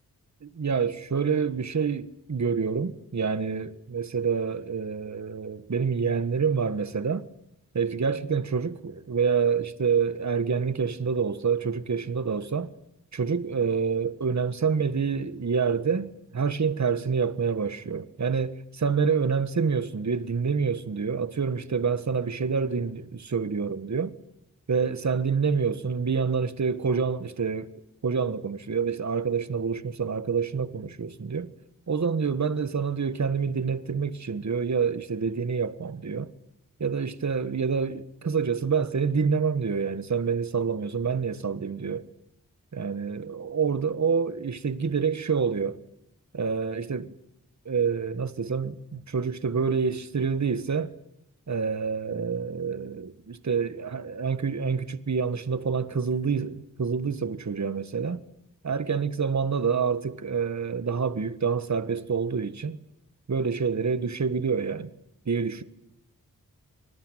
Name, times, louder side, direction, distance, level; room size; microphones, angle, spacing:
voice 1, 0.4-7.3 7.7-12.7 13.1-24.2 24.7-27.7 28.0-31.5 31.9-36.3 36.8-42.1 42.7-45.8 46.3-47.1 47.6-50.9 51.5-58.2 58.6-62.8 63.3-64.9 65.3-65.6, right 5 dB, 50° right, 1.5 m, -27 dB
26.5 x 20.5 x 9.1 m
cardioid pair, 50°, 35 cm